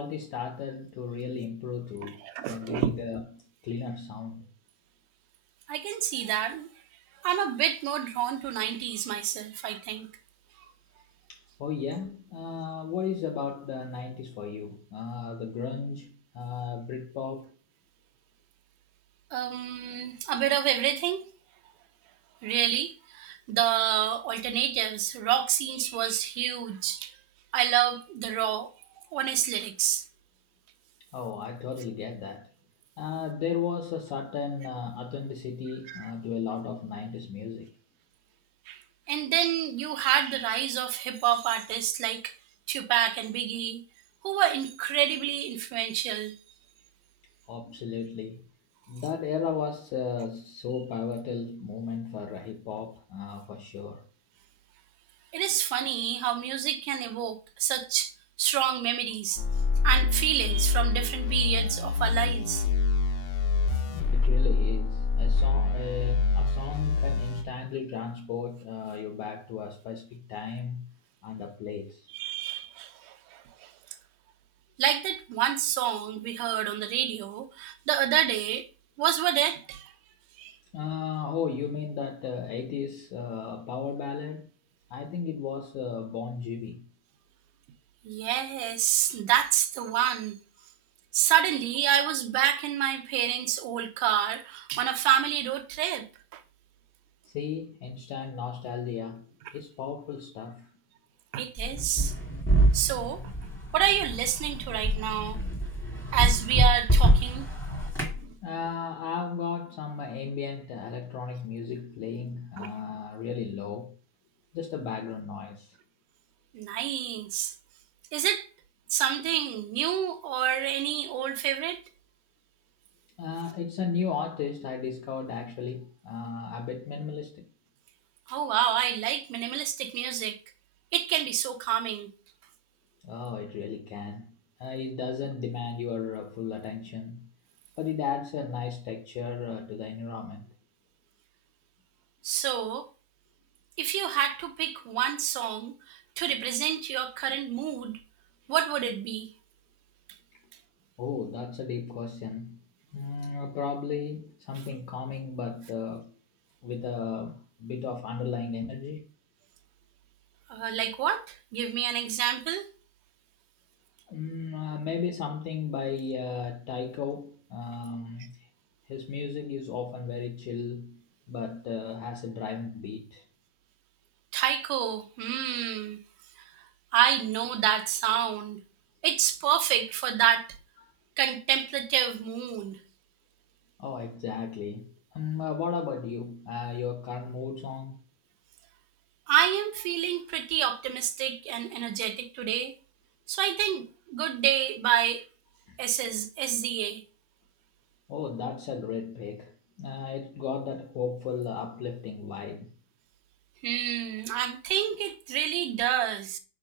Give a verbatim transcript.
They started to really improve too when we need a cleaner sound. I can see that. I'm a bit more drawn to nineties myself, I think. Oh yeah, uh, what is about the nineties for you? Uh, the grunge, uh, Britpop. Um, a bit of everything, really. The alternatives, rock scenes was huge. I love the raw, honest lyrics. Oh, I totally get that. Uh, there was a certain uh, authenticity uh, to a lot of nineties music. And then you had the rise of hip hop artists like Tupac and Biggie, who were incredibly influential. Absolutely. That era was uh, so pivotal moment for hip hop, uh, for sure. It is funny how music can evoke such strong memories and feelings from different periods of our lives. It really is. A song, a, a song can instantly transport uh, you back to a specific time and a place. Like that one song we heard on the radio the other day was what it? Uh, oh, you mean that uh, eighties uh, power ballad? I think it was uh, Bon Jovi. Yes, that's the one. Suddenly, I was back in my parents' old car on a family road trip. See, instant nostalgia. It's powerful stuff. It is. So, what are you listening to right now as we are talking? Uh, I've got some ambient electronic music playing uh, really low, just a background noise. Nice. Is it something new or any old favorite? Uh, it's a new artist I discovered actually, uh, a bit minimalistic. Oh wow, I like minimalistic music. It can be so calming. Oh, it really can. Uh, it doesn't demand your uh, full attention, but it adds a nice texture uh, to the environment. So, if you had to pick one song to represent your current mood, what would it be? Oh, that's a deep question. Mm, probably something calming, but uh, with a bit of underlying energy. Uh, like what? Give me an example. Mm, uh, maybe something by uh, Taiko. Um, his music is often very chill, but uh, has a driving beat. Taiko. Hmm. I know that sound. It's perfect for that contemplative mood. Oh, exactly. Um, uh, what about you? Uh, your current mood song? I am feeling pretty optimistic and energetic today. So I think Good Day by S S S Z A. Oh, that's a great pick. Uh, it got that hopeful, uplifting vibe. Hmm, I think it really does.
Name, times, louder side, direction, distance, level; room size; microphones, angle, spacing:
voice 1, 0.0-2.2 2.5-3.2 3.6-4.5 11.3-17.5 31.1-32.5 33.0-37.7 47.5-48.4 48.9-54.1 63.8-70.9 71.2-72.1 80.7-84.5 84.9-86.9 97.3-99.3 99.5-100.7 101.8-102.4 108.4-113.9 114.5-115.8 123.2-127.4 133.0-134.3 134.6-137.3 137.8-140.5 151.0-152.6 152.9-156.1 156.6-159.1 164.1-168.5 168.9-171.0 171.3-173.3 180.8-180.9 183.8-188.0 195.7-195.8 198.1-199.5 199.8-202.7, left 7 dB, 75° left, 1.8 m, -35 dB
voice 2, 2.2-2.9 5.7-6.7 7.2-10.1 19.3-21.3 22.4-27.1 27.5-28.7 29.1-30.0 35.9-36.1 38.7-38.8 39.1-42.3 42.7-43.8 44.2-46.3 55.3-58.1 58.4-59.4 59.8-62.7 72.1-73.7 74.8-78.7 79.0-79.9 80.4-80.6 88.0-90.4 91.1-96.1 96.3-96.4 101.3-102.1 102.7-103.2 103.7-105.4 106.1-107.5 112.6-112.7 116.5-117.6 118.1-118.5 118.9-121.8 128.3-130.4 130.9-132.1 142.2-142.9 143.8-148.0 148.5-149.3 160.5-162.7 174.3-176.0 176.9-178.6 179.0-180.5 181.2-182.8 189.3-192.7 193.3-195.2 195.8-197.0 203.6-206.4, right 12 dB, 75° right, 2.2 m, -28 dB
sound 1, 59.4-67.4, left 4 dB, 90° left, 3.0 m, -25 dB
sound 2, 101.6-108.2, equal, ahead, 0.9 m, -25 dB
7.5 x 4.8 x 5.1 m
omnidirectional pair, 4.2 m